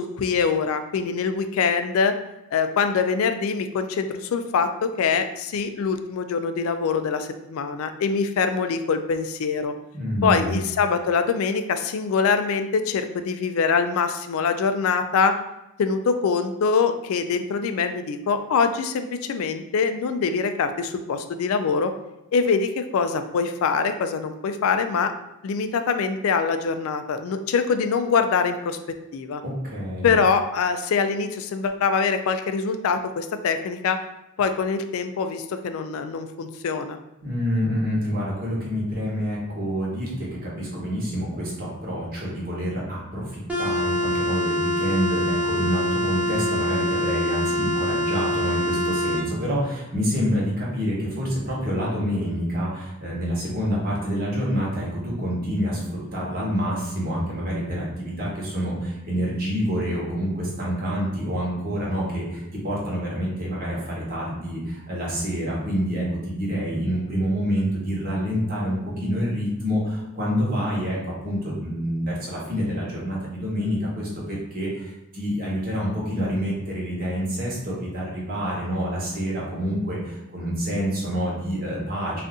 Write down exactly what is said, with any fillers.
sul qui e ora. Quindi nel weekend, ehm, quando è venerdì mi concentro sul fatto che è, sì, l'ultimo giorno di lavoro della settimana e mi fermo lì col pensiero. Poi il Mh. sabato e la domenica singolarmente cerco di vivere al massimo la giornata, tenuto conto che dentro di me mi dico: "Oggi semplicemente non devi recarti sul posto di lavoro e vedi che cosa puoi fare, cosa non puoi fare, ma limitatamente alla giornata." No, cerco di non guardare in prospettiva. Okay. Però, uhm, se all'inizio sembrava avere qualche risultato questa tecnica, poi con il tempo ho visto che non non funziona. Mh, mh, guarda, quello che mi preme, ecco, dirti è che capisco benissimo questo approccio di voler approfittare in qualche modo del weekend. Ecco, in un altro contesto magari ti avrei anzi incoraggiato, no, in questo senso, però mi sembra di capire che forse proprio la domenica, ehm, nella seconda parte della giornata, ecco, tu continui a sfruttarla al massimo, anche magari per attività che sono energivore o comunque stancanti o ancora, no, che ti portano veramente magari a fare tardi ehm, la sera. Quindi ecco, ti direi in un primo momento di rallentare un pochino il ritmo quando vai, ecco, appunto, mhmm, verso la fine della giornata di domenica, questo perché ti aiuterà un pochino a rimettere le idee in sesto ed arrivare, no, la sera comunque con un senso, no, di, ehm, pace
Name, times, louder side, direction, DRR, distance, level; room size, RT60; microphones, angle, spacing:
voice 1, 0.0-2.2 2.5-9.7 10.2-15.4 15.8-21.9 22.3-25.1 25.4-28.8 29.1-29.4 30.0-34.0 34.4-37.0, left 5 dB, 65° left, 8 dB, 0.3 m, -24 dB
voice 2, 9.9-10.5 29.4-30.1 37.2-82.2, equal, 40° right, -5 dB, 1.1 m, -27 dB
sound 1, 43.5-49.2, equal, 5° right, 0.5 m, -25 dB
2.6 x 2.5 x 3.6 m, 0.91 s
head